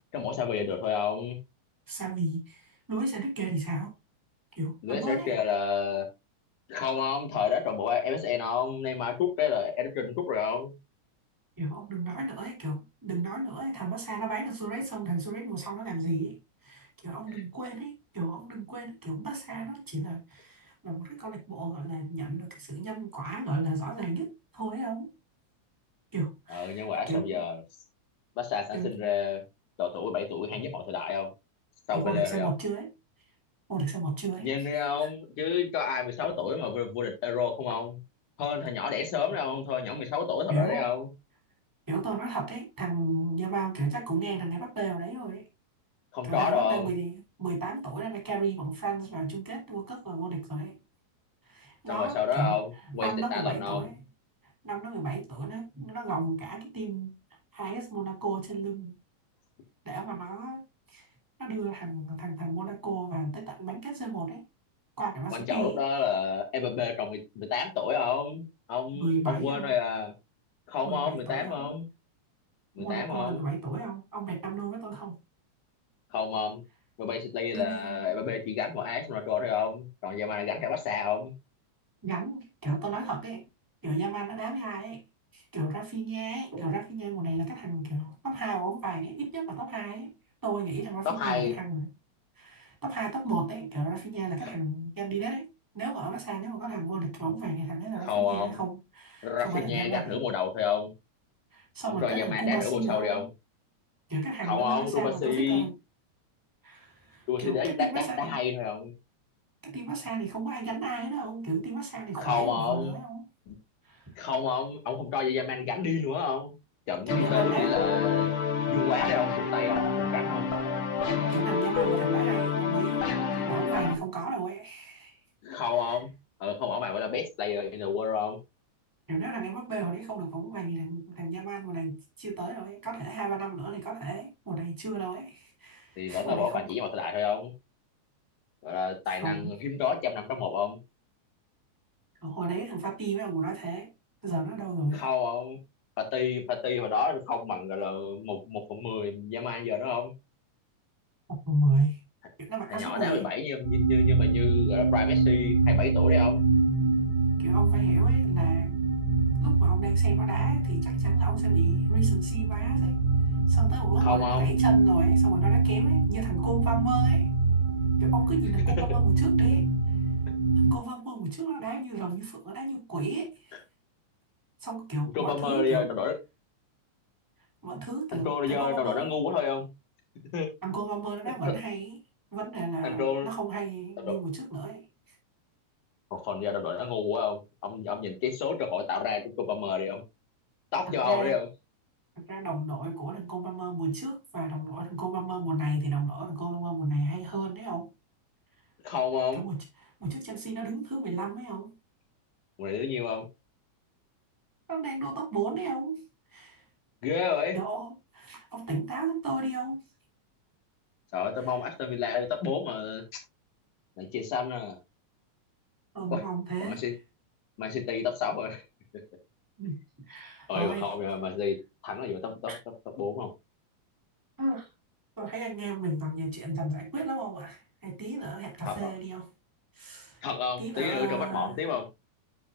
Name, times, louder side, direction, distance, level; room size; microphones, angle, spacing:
voice 1, 0.1-1.4 4.8-6.0 6.7-10.7 17.3-17.4 26.5-27.6 28.4-29.4 29.8-31.3 31.9-32.5 34.4-38.0 38.4-41.1 46.1-46.9 51.9-53.9 65.3-70.1 70.7-71.9 72.8-73.5 76.1-76.6 77.0-81.3 91.0-91.5 94.4-94.5 98.0-98.6 99.2-100.9 101.9-103.3 104.4-105.7 107.3-108.9 112.2-112.9 113.5-113.6 114.2-116.5 116.9-118.3 118.7-120.5 125.4-126.1 126.4-128.4 136.0-137.5 138.6-140.8 144.9-145.6 146.0-150.1 152.7-156.4 164.0-164.5 169.4-169.5 175.1-176.1 178.1-179.7 180.3-180.5 182.8-183.3 184.0-184.1 186.1-190.0 190.7-191.5 198.8-199.4 202.6-203.2 207.0-207.6 211.1-213.2 214.0-214.8 216.1-216.2 216.6-216.9 217.6-218.6 220.5-221.5 221.8-222.5 223.0-223.3 228.6-228.9 230.2-231.8, left 7 dB, 85° left, 3.5 m, -30 dB
voice 2, 1.9-3.9 4.6-5.3 11.6-16.4 16.6-25.1 26.1-27.4 28.7-29.0 30.5-30.7 31.9-32.9 33.7-34.5 40.5-40.8 41.9-45.4 46.2-50.8 51.5-52.6 52.9-53.9 54.6-57.2 57.5-59.0 59.8-61.0 61.4-64.4 65.0-65.8 68.9-69.7 70.8-71.8 72.8-75.2 77.5-78.1 82.0-83.4 83.8-85.0 85.3-90.1 90.4-91.9 92.4-95.5 95.7-100.2 101.5-103.3 104.1-105.7 106.6-108.3 109.6-113.2 113.8-114.1 117.1-117.8 121.3-123.0 123.5-125.2 125.9-126.0 129.1-136.7 139.1-139.6 142.2-143.9 144.2-145.0 151.3-152.0 152.4-153.3 157.4-158.7 159.4-162.9 163.5-167.3 168.0-169.7 170.6-173.6 174.6-175.9 177.6-179.2 180.6-182.0 182.3-185.2 190.9-191.4 192.2-197.9 199.3-201.7 204.7-206.0 206.3-206.6 207.5-209.8 215.9-216.9 219.6-219.8 220.1-220.9 222.5-222.6 224.4-224.7 225.2-229.3 229.7-230.2 230.6-231.8, right 3 dB, 5° right, 3.0 m, -33 dB
sound 1, 117.1-124.0, left 7 dB, 55° left, 1.9 m, -28 dB
sound 2, 153.6-170.7, right 4 dB, 55° right, 1.5 m, -24 dB
9.9 x 7.7 x 2.5 m
omnidirectional pair, 3.4 m